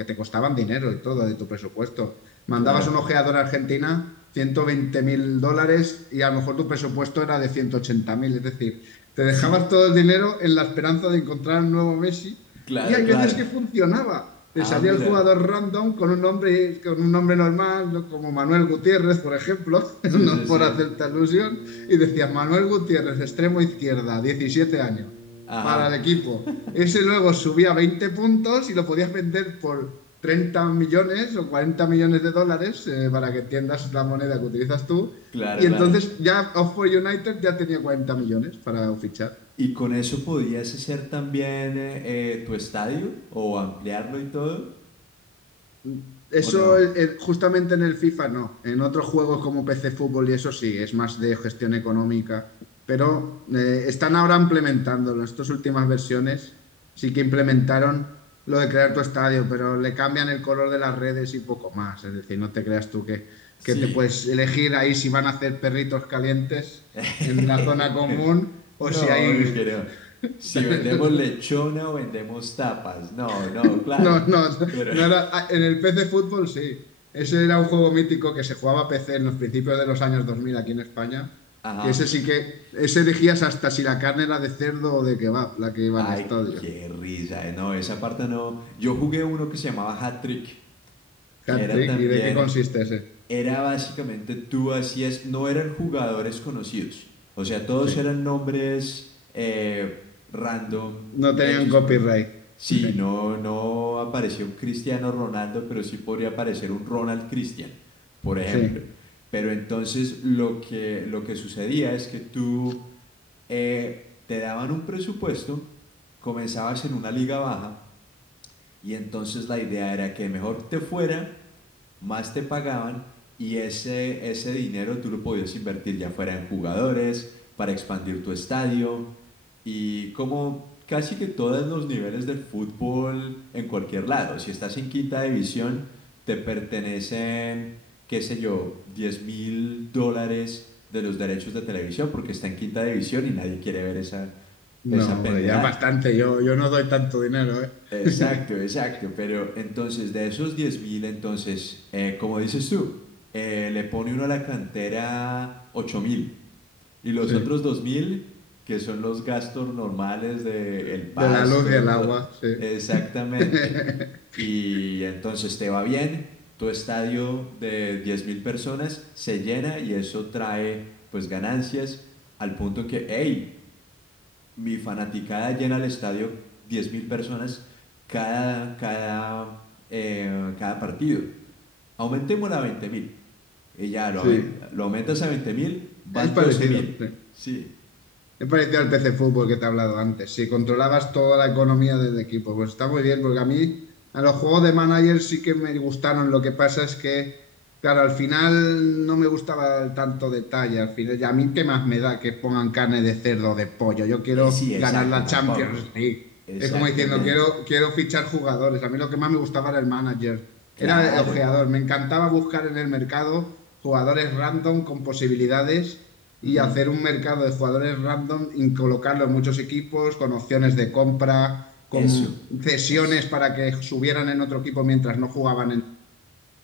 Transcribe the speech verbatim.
que te costaban dinero y todo de tu presupuesto. Mandabas claro. un ojeador a Argentina, ciento veinte mil dólares, y a lo mejor tu presupuesto era de ciento ochenta mil. Es decir, te dejabas todo el dinero en la esperanza de encontrar un nuevo Messi. Claro, y hay claro. veces que funcionaba. Te ah, salía mira. el jugador random con un nombre con un nombre normal, ¿no? Como Manuel Gutiérrez, por ejemplo, sí, no sí, por sí. hacerte alusión, y decías Manuel Gutiérrez, extremo izquierda, diecisiete años, Ajá. para el equipo. Ese luego subía veinte puntos y lo podías vender por treinta millones o cuarenta millones de dólares, eh, para que entiendas la moneda que utilizas tú. Claro, y entonces claro. ya Oxford United ya tenía cuarenta millones para fichar. ¿Y con eso podías hacer también eh, tu estadio o ampliarlo y todo? Eso no? eh, justamente en el FIFA no. En otros juegos como P C Fútbol y eso sí, es más de gestión económica. Pero eh, están ahora implementándolo. En estas últimas versiones sí que implementaron lo de crear tu estadio, pero le cambian el color de las redes y poco más. Es decir, no te creas tú que, que sí. te puedes elegir ahí si van a hacer perritos calientes en la zona común o no, si hay... No. Si vendemos lechona o vendemos tapas. No, no, claro. No, no, pero... no era... En el P C Fútbol sí. Ese era un juego mítico que se jugaba a P C en los principios de los años dos mil aquí en España. Ajá. Y ese sí que, ese elegías hasta si la carne era de cerdo o de kebab, la que iba al estadio. Qué risa, no, esa parte no. Yo jugué uno que se llamaba Hat Trick. Hat Trick, también, ¿y de qué consiste ese? Era básicamente tú hacías, no eran jugadores conocidos, o sea, todos sí. eran nombres eh, random. No tenían hechos, copyright. Sí, sí, no, no apareció un Cristiano Ronaldo, pero sí podría aparecer un Ronald Cristian, por ejemplo. Sí. Pero entonces lo que, lo que sucedía es que tú eh, te daban un presupuesto, comenzabas en una liga baja y entonces la idea era que mejor te fuera, más te pagaban y ese, ese dinero tú lo podías invertir ya fuera en jugadores, para expandir tu estadio y como casi que todos los niveles del fútbol en cualquier lado. Si estás en quinta división te pertenecen, qué sé yo, diez mil dólares de los derechos de televisión porque está en quinta división y nadie quiere ver esa, no, esa pelea. Ya bastante, yo, yo no doy tanto dinero, ¿eh? Exacto, exacto, pero entonces de esos diez mil, entonces, eh, como dices tú, eh, le pone uno a la cantera ocho mil y los sí. otros dos mil, que son los gastos normales de el pasto, de la luz y el agua. Sí. Exactamente. Y entonces te va bien. Tu estadio de diez mil personas se llena y eso trae pues ganancias al punto que, hey, mi fanaticada llena el estadio diez mil personas cada, cada, eh, cada partido. Aumentémosla a veinte mil y ya lo, sí. lo aumentas a veinte mil, van doce mil. Sí. Sí. Es parecido al P C Fútbol que te he hablado antes. Si controlabas toda la economía del equipo, pues está muy bien porque a mí... A los juegos de manager sí que me gustaron, lo que pasa es que, claro, al final no me gustaba tanto detalle, al final, y a mí qué más me da que pongan carne de cerdo o de pollo, yo quiero sí, ganar la Champions League, es como diciendo, quiero, quiero fichar jugadores, a mí lo que más me gustaba era el manager, claro. Era el ojeador, me encantaba buscar en el mercado jugadores random con posibilidades y mm. hacer un mercado de jugadores random y colocarlo en muchos equipos con opciones de compra, con Eso. cesiones para que subieran en otro equipo mientras no jugaban en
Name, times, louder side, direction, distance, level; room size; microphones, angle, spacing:
voice 1, 0.0-2.1 2.5-4.1 4.3-12.4 12.8-14.3 14.6-25.1 25.6-26.5 26.7-29.9 30.2-35.1 35.6-39.3 45.8-52.5 52.9-56.5 57.0-58.1 58.5-66.8 67.2-68.5 68.8-69.6 70.2-71.2 73.3-76.8 77.1-81.3 81.8-86.6 91.5-93.0 97.9-98.0 101.1-102.3 102.7-103.0 108.5-108.8 144.8-147.7 148.0-148.4 157.3-157.5 160.8-162.6 162.9-163.1 163.4-164.5 164.7-164.8 184.2-184.6 186.1-187.1 188.4-193.8 194.1-197.3 197.8-206.2 206.6-210.4 210.8-213.5 213.8-216.0 216.4-221.6 221.9-225.8, left 6 dB, 60° left, 0.4 m, -21 dB
voice 2, 2.6-2.9 9.3-9.5 12.7-13.4 14.6-15.2 20.1-20.7 25.5-25.8 26.8-27.0 35.3-35.9 39.6-44.7 46.4-46.8 63.6-64.0 66.9-67.7 68.1-68.2 68.8-69.8 70.4-74.2 74.7-75.1 81.6-82.0 86.0-86.2 86.6-90.6 91.5-92.4 93.3-97.0 97.4-99.0 99.3-99.9 100.3-101.0 101.4-102.0 102.6-107.7 108.2-108.8 109.3-112.8 113.5-113.9 114.3-115.6 116.2-117.7 118.8-121.2 122.0-123.0 123.4-127.2 127.6-129.0 129.6-130.6 130.9-135.8 136.3-137.7 138.1-140.6 140.9-144.3 144.9-145.7 147.9-152.9 153.3-156.3 157.0-158.2 158.7-162.1 162.6-163.7 164.4-166.2 166.6-170.8 171.1-172.0 172.4-173.4 174.6-176.3 176.6-177.6 178.1-179.5 179.9-181.3 182.0-183.0 183.7-184.4 184.7-185.8 186.0-186.9 187.4-187.7 204.3-205.8 206.5-207.4 210.8-211.4 216.4-216.7 221.9-222.3 222.9-223.2, left 2 dB, 25° left, 1.3 m, -27 dB
Brass instrument, 20.6-27.8, right 2 dB, 25° right, 3.1 m, -42 dB
13.0 x 5.3 x 8.6 m
head